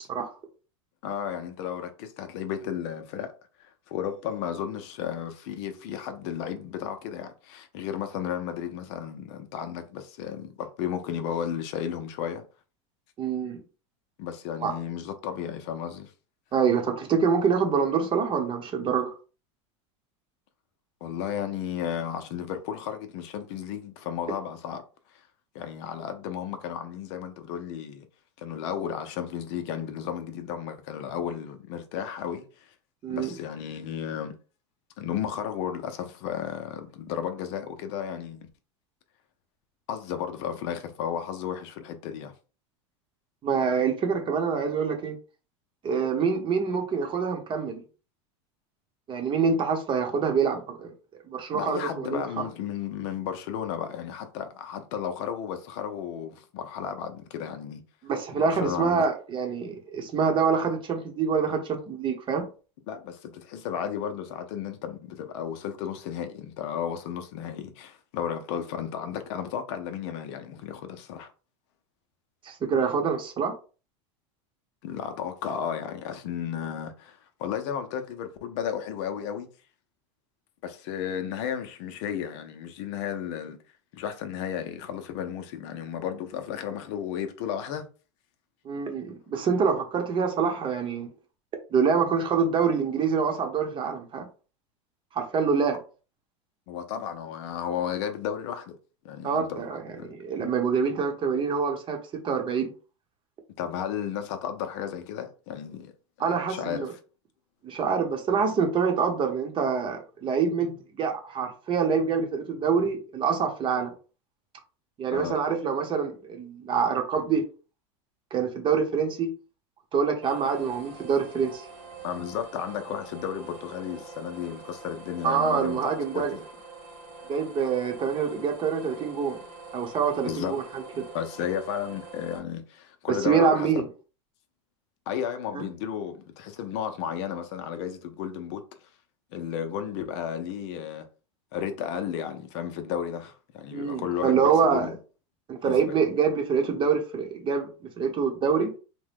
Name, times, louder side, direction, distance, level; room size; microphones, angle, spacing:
voice 1, 1.0-3.3 3.6-12.4 14.2-16.1 21.0-24.8 25.5-28.0 28.4-32.7 33.1-34.3 35.0-38.5 39.9-42.3 51.5-57.8 58.3-59.1 62.9-71.3 74.8-79.5 80.6-83.6 83.9-87.8 96.7-98.7 99.0-100.1 103.6-105.9 106.2-106.8 115.1-115.4 122.0-126.4 130.2-130.6 131.1-133.8 135.1-138.6 139.3-141.1 141.5-144.9 145.6-145.9, left 9 dB, 65° left, 0.6 m, -33 dB
voice 2, 13.2-13.6 14.6-14.7 16.5-19.1 33.0-33.3 43.4-45.2 45.8-47.8 49.1-50.9 51.3-52.2 58.0-62.5 72.4-73.5 88.6-91.1 91.7-94.3 95.1-95.8 99.2-102.0 102.2-102.7 106.2-106.9 107.6-113.9 115.0-117.5 118.3-119.3 119.9-121.7 125.2-126.3 127.3-129.4 129.7-131.0 133.1-133.9 135.5-135.7 143.7-144.9 145.5-147.7 148.0-148.7, right 6 dB, 30° right, 0.8 m, -26 dB
sound 1, 120.2-132.4, right 3 dB, 90° right, 1.5 m, -45 dB
2.9 x 2.2 x 3.4 m
supercardioid pair, 115°, 16 cm